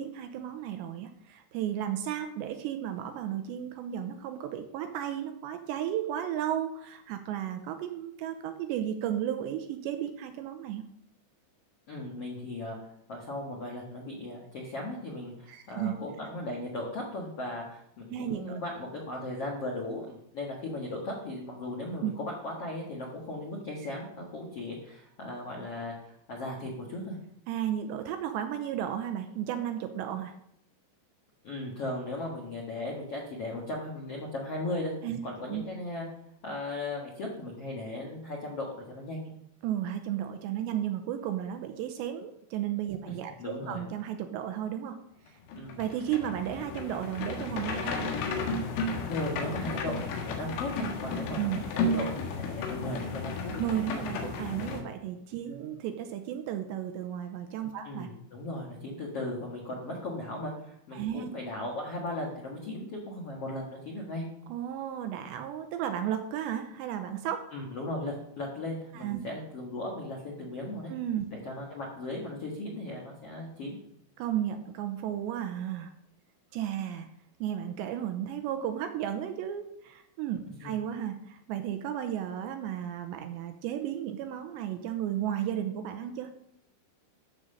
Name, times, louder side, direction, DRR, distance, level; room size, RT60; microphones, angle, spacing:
voice 1, 0.0-10.8 15.5-16.0 18.1-18.6 22.0-22.1 27.5-30.3 35.0-35.2 35.5-35.6 39.6-45.0 45.8-48.2 51.4-51.6 53.6-58.1 60.9-61.3 64.5-67.4 68.9-69.2 70.9-71.3 74.2-75.9 76.5-77.1 77.4-86.3, right 10 dB, 85° right, 7 dB, 2.7 m, -34 dB
voice 2, 11.9-25.9 26.3-27.2 31.4-34.9 35.2-36.0 36.4-39.3 43.1-43.8 45.5-45.8 49.1-53.5 55.4-55.6 57.8-64.3 67.5-70.9 71.3-73.8 80.6-80.7, left 1 dB, 65° left, -2 dB, 1.4 m, -37 dB
sound 1, 45.5-54.8, left 3 dB, 85° left, 4.1 m, -33 dB
13.5 x 5.1 x 6.6 m, 0.75 s
omnidirectional pair, 5.5 m